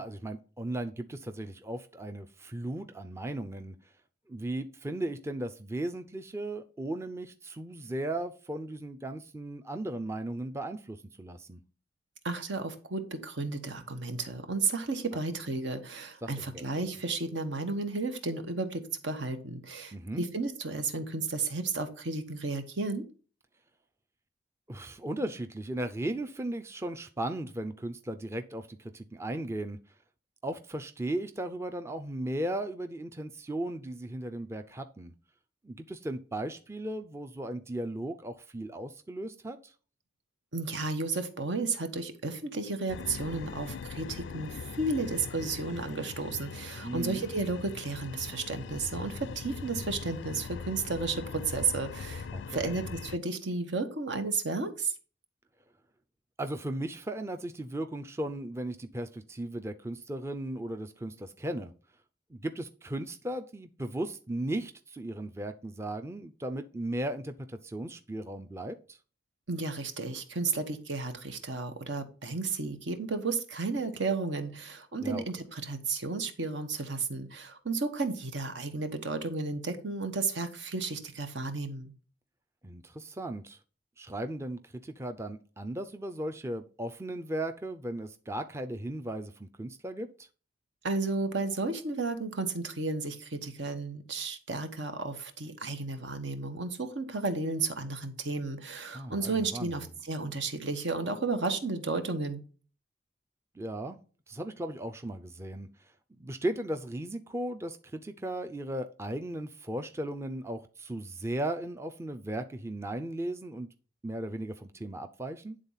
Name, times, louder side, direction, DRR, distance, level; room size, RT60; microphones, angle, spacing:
voice 1, 0.0-3.7 4.3-11.6 16.2-16.7 19.9-20.2 24.7-29.8 30.4-35.1 35.6-39.7 46.8-47.3 52.3-52.7 56.4-61.7 62.3-69.0 75.0-75.2 82.6-83.6 84.0-90.3 98.9-99.8 103.5-104.0 104.3-105.7 106.1-113.7 114.0-115.6, right 1 dB, 15° right, 7 dB, 0.4 m, -36 dB
voice 2, 12.2-23.0 40.5-54.9 69.5-81.9 90.8-102.4, right 3 dB, 75° right, 7 dB, 1.2 m, -33 dB
sound 1, 42.9-53.2, left 5 dB, 80° left, 0.4 m, -41 dB
9.8 x 3.8 x 5.6 m, 0.38 s
head